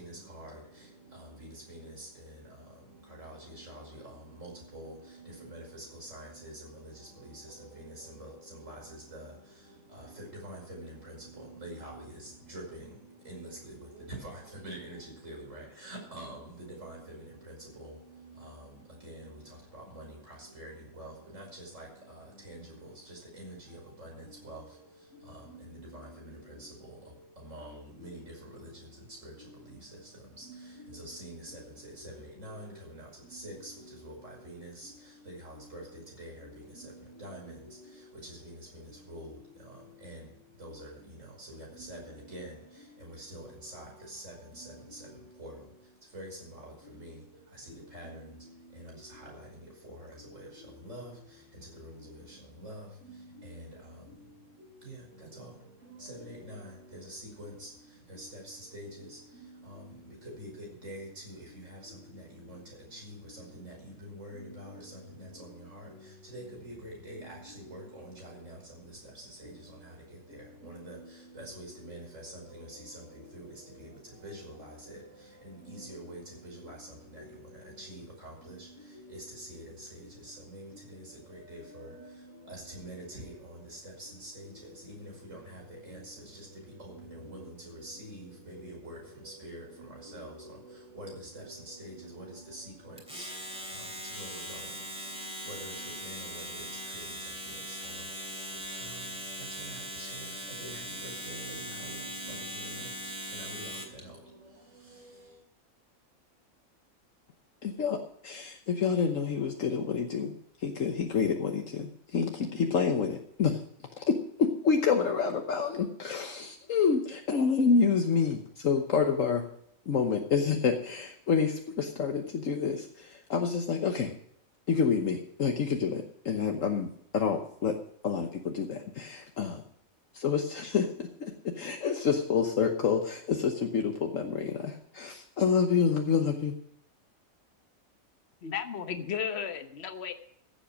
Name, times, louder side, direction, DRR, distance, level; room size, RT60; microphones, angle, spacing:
voice 1, 0.0-105.4, right 1 dB, 60° right, -1 dB, 5.9 m, -46 dB
Domestic sounds home sounds, 93.0-104.0, equal, 5° right, 3.1 m, -40 dB
voice 2, 107.6-108.0 108.2-110.3 110.6-113.6 114.0-119.5 119.9-124.1 124.7-127.8 128.0-129.6 130.1-136.5, left 6 dB, 65° left, 4 dB, 1.4 m, -28 dB
voice 3, 138.4-140.1, left 7 dB, 50° left, 8 dB, 1.3 m, -34 dB
14.5 x 8.0 x 6.2 m, 0.71 s
omnidirectional pair, 1.5 m